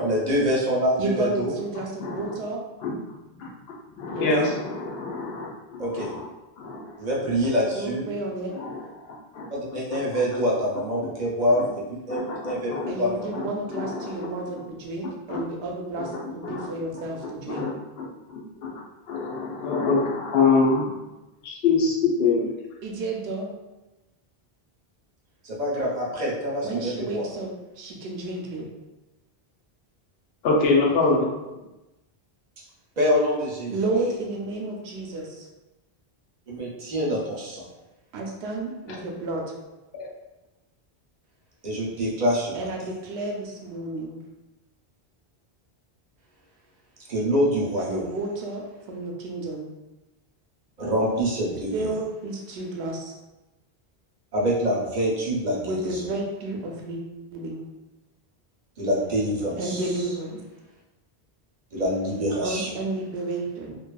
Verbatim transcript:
On a deux vaisseaux là. You've got two glass of water. Yes. Ok. Je vais prier là-dessus. On donne un verre d'eau à ta maman pour qu'elle boive et puis un, un verre pour toi. And you give one glass to your mother to drink and the other glass will be for yourself to drink. Um, she's sleeping. It's your door. C'est pas grave. Après, quand elle va se lever, so she can drink it. Okay, no problem. Père, au nom de Jésus. Lord, in the name of Jesus. Je me tiens dans ton sang. I stand with your blood. Et je déclare ce And I declare this morning que l'eau du royaume the water from your kingdom remplit ces deux verres these two glasses avec la vertu de la guérison, de la délivrance, de la libération.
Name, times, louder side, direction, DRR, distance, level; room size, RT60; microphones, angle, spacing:
voice 1, 0.0-1.5 5.8-6.1 7.0-8.1 9.5-11.6 11.9-12.7 13.0-13.2 25.4-27.3 33.0-33.7 36.5-37.7 41.6-42.7 47.1-48.1 50.8-51.9 54.3-56.0 58.8-59.8 61.7-62.7, equal, 50° right, -5 dB, 0.7 m, -25 dB
voice 2, 1.0-2.6 4.1-4.3 7.7-8.5 12.9-17.7 22.8-23.5 26.6-28.7 31.1-31.2 33.7-35.5 38.1-39.5 42.5-44.2 47.8-49.7 51.7-53.1 55.6-57.0 57.3-57.7 59.6-60.4 62.4-63.8, right 2 dB, 85° right, 1 dB, 0.8 m, -31 dB
voice 3, 2.0-2.3 2.8-2.9 3.4-3.5 3.9-6.3 6.6-7.1 8.5-9.0 9.3-9.4 11.6-11.7 12.1-12.9 13.2-13.5 13.7-14.3 15.3-15.4 16.0-16.1 16.4-16.7 17.5-17.7 18.0-18.1 18.3-18.7 19.1-21.0 21.4-22.5 30.4-31.3 38.9-39.0 40.0-40.1, left 4 dB, 75° left, -1 dB, 0.8 m, -25 dB
2.7 x 2.3 x 2.2 m, 1.0 s
omnidirectional pair, 1.0 m